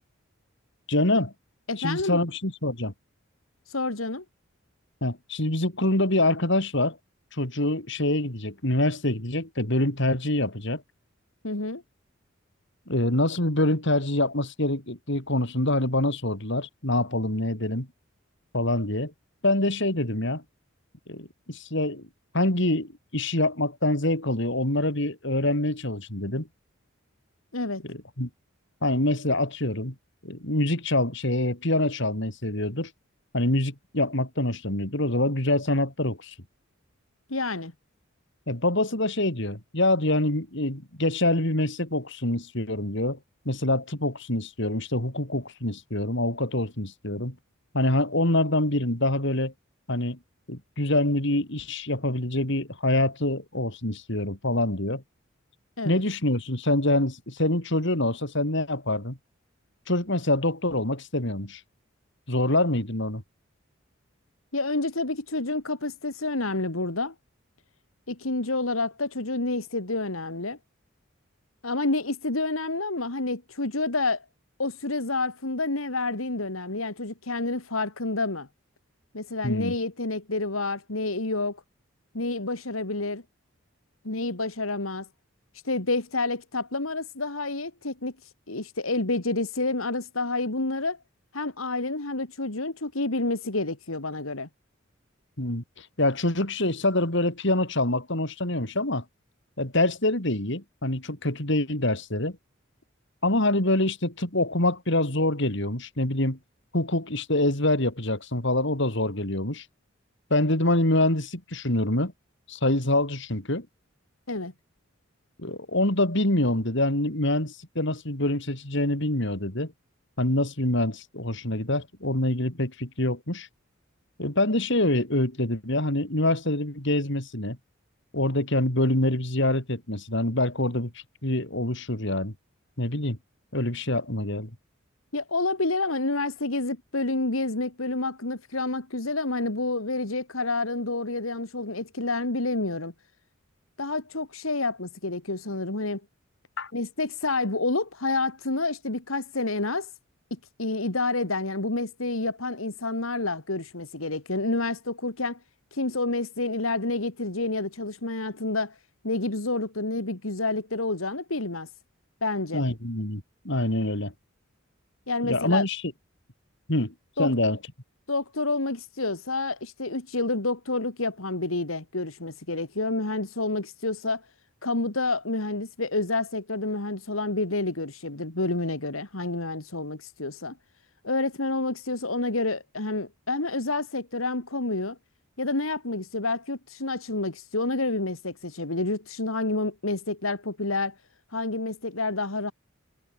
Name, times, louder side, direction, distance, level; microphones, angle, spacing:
voice 1, 0.9-1.3 1.8-2.9 5.0-7.0 7.3-10.8 12.9-17.9 18.5-19.1 19.4-20.4 21.1-22.1 22.3-26.5 27.8-28.3 28.8-29.9 30.2-32.9 33.3-36.3 38.5-43.2 43.4-47.3 47.7-49.5 49.9-50.2 50.5-55.0 55.8-59.2 59.9-61.6 62.3-63.2 79.4-79.7 95.4-99.0 99.6-102.4 103.2-106.4 106.7-109.6 110.3-112.1 112.5-113.7 115.4-119.7 120.2-123.5 124.2-127.6 128.1-130.9 131.2-132.3 132.8-133.2 133.5-134.5 146.6-146.7 162.5-164.1 165.2-165.8 166.7-167.6, left 1 dB, 60° left, 4.7 m, -25 dB
voice 2, 1.7-2.2 3.7-4.2 11.4-11.8 27.5-27.8 37.3-37.7 55.8-56.0 64.5-67.1 68.1-70.6 71.6-74.2 74.6-78.5 79.1-81.6 82.1-83.2 84.0-85.1 85.6-91.0 91.3-94.5 114.3-114.5 135.1-142.9 143.8-146.0 146.7-149.9 150.6-155.4 155.7-158.7 159.0-161.7 162.2-162.6 165.1-165.7 167.2-167.3 168.1-174.2 174.6-180.6 181.0-185.0 185.4-191.0 191.3-192.5, left 2 dB, 90° left, 2.7 m, -29 dB
head